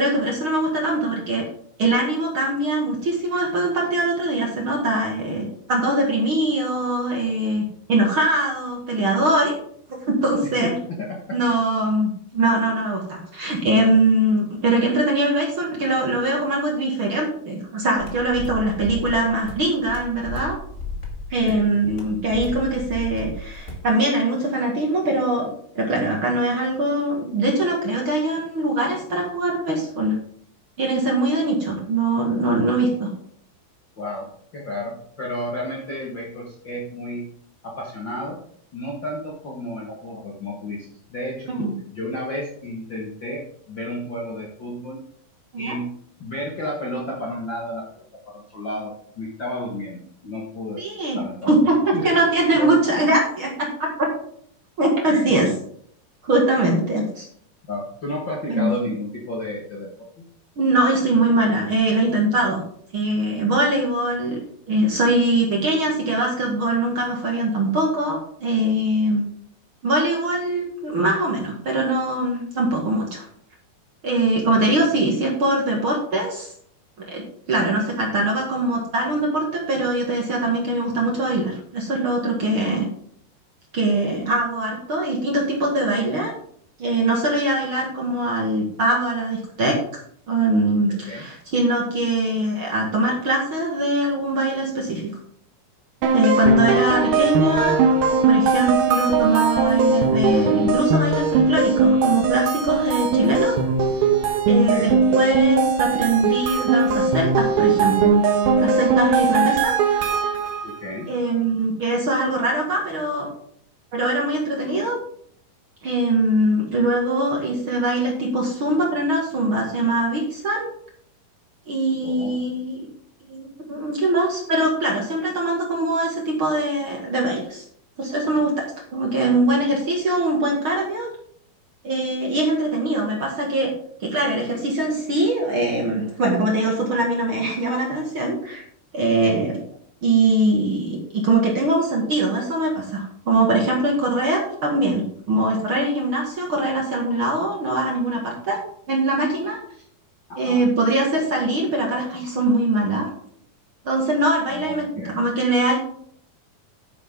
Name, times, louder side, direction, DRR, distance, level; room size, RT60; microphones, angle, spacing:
voice 1, 0.0-1.4 1.8-9.6 9.9-10.7 11.3-20.5 21.3-30.1 30.8-33.1 40.1-40.2 41.5-41.7 45.5-45.8 50.8-54.1 54.8-55.5 56.2-57.3 58.5-58.9 60.6-62.6 62.9-64.4 64.7-69.3 69.8-73.2 74.0-76.5 77.0-77.2 77.5-82.9 83.7-86.3 86.8-89.8 90.3-95.1 96.1-97.8 98.3-103.7 104.5-108.2 108.6-109.8 111.1-113.3 113.9-115.0 115.8-120.7 121.7-122.8 123.3-127.6 128.0-128.7 128.9-131.1 131.8-133.7 134.0-138.6 138.9-139.5 140.0-148.6 148.9-149.6 150.4-153.1 153.8-155.8, right 2 dB, 40° right, -1 dB, 2.3 m, -22 dB
voice 2, 10.4-11.4 21.4-21.7 34.0-34.3 34.5-37.3 37.6-38.4 38.7-45.0 45.6-50.8 51.1-51.7 51.9-52.1 52.5-52.7 55.1-55.4 57.7-60.2 90.9-91.3 104.7-105.0 110.6-111.1 122.0-122.3 139.2-139.4 150.4-150.6 154.5-155.3, left 1 dB, 45° left, -3 dB, 1.7 m, -32 dB
sound 1, 18.0-23.9, left 1 dB, 25° left, 1.8 m, -34 dB
sound 2, 96.0-110.7, right 4 dB, 90° right, 3.1 m, -19 dB
11.0 x 9.6 x 3.8 m, 0.63 s
omnidirectional pair, 4.2 m